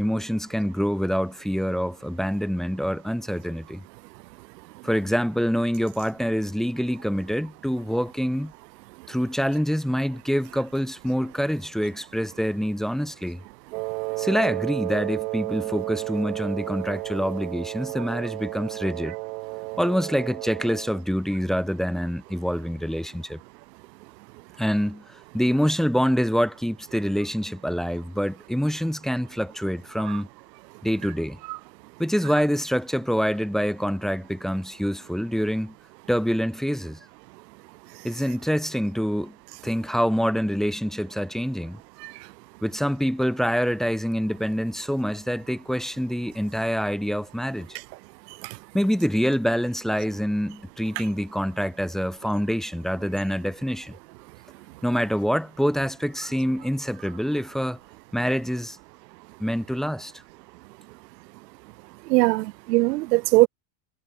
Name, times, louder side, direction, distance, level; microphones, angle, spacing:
voice 1, 0.0-3.8 4.8-8.5 9.1-13.4 14.2-19.1 19.8-23.4 24.6-25.0 25.3-30.3 30.8-31.4 32.0-35.7 36.1-37.0 38.0-39.3 39.6-41.8 42.6-47.8 48.7-53.9 54.8-57.8 58.1-58.8 59.4-60.1, equal, ahead, 1.2 m, -26 dB
Wind instrument woodwind instrument, 13.7-21.0, right 25 dB, 60° right, 5.1 m, -32 dB
voice 2, 62.1-63.5, right 21 dB, 85° right, 0.8 m, -20 dB
supercardioid pair, 175°, 47 cm